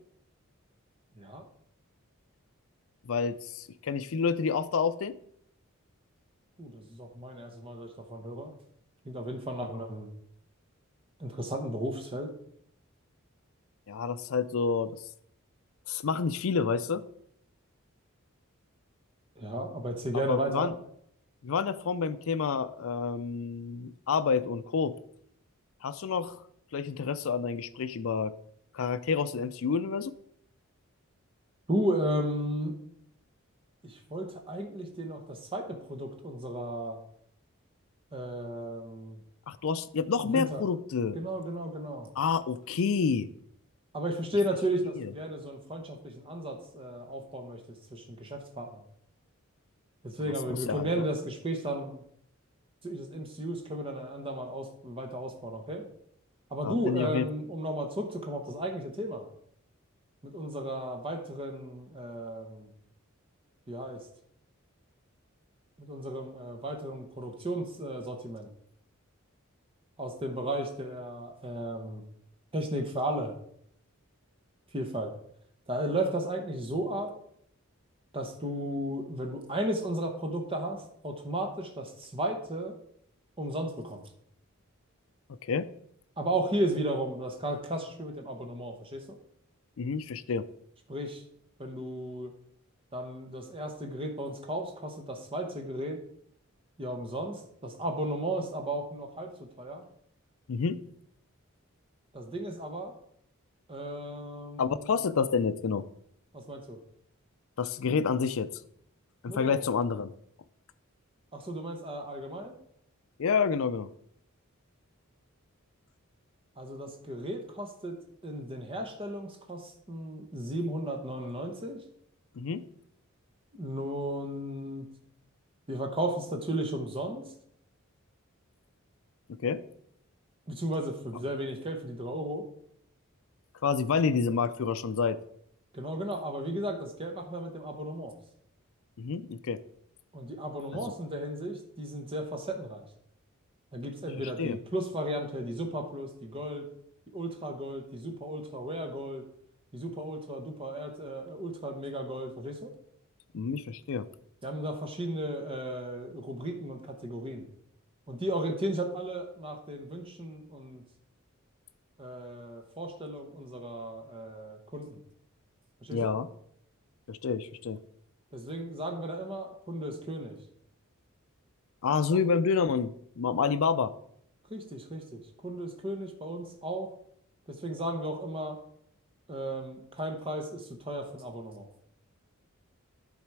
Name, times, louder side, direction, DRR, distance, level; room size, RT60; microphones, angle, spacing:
voice 1, 3.1-5.2 9.7-9.8 13.9-15.0 15.9-17.0 20.3-20.7 21.4-25.0 25.8-26.4 26.7-28.4 28.7-30.1 39.5-41.2 42.2-43.3 44.9-45.1 50.7-50.9 56.6-57.3 85.4-85.7 89.8-90.4 100.5-100.8 104.6-105.8 107.6-108.5 109.2-110.1 113.2-113.9 122.4-122.6 129.4-129.6 133.6-135.2 139.0-139.6 140.7-140.9 144.4-144.6 153.3-154.1 165.9-166.3 167.1-167.8 171.8-173.9, left 5 dB, 65° left, 14 dB, 0.4 m, -29 dB
voice 2, 6.6-8.6 9.0-10.1 11.2-12.3 19.4-20.7 31.7-32.8 33.8-37.0 38.1-39.2 40.2-40.6 41.1-42.1 43.9-48.8 50.0-52.0 52.8-55.8 56.5-59.3 60.2-62.7 63.7-64.1 65.8-68.5 70.0-72.0 72.5-73.3 74.7-75.1 75.7-77.1 78.1-82.7 83.4-84.0 86.2-89.2 90.9-91.2 91.6-92.3 92.9-96.0 96.8-99.3 99.6-99.9 102.1-102.9 103.7-104.9 106.3-106.8 109.3-109.6 111.3-112.5 116.6-121.8 123.5-124.9 125.7-127.2 130.5-132.4 135.7-138.2 140.1-142.8 143.7-146.6 147.1-149.2 149.7-152.7 154.4-157.4 158.1-160.8 162.0-165.0 165.8-166.1 168.3-170.4 172.1-172.2 174.5-176.9 177.5-178.6 179.3-181.7, right 1 dB, 25° right, 4 dB, 1.0 m, -35 dB
10.5 x 4.1 x 4.6 m, 0.69 s
head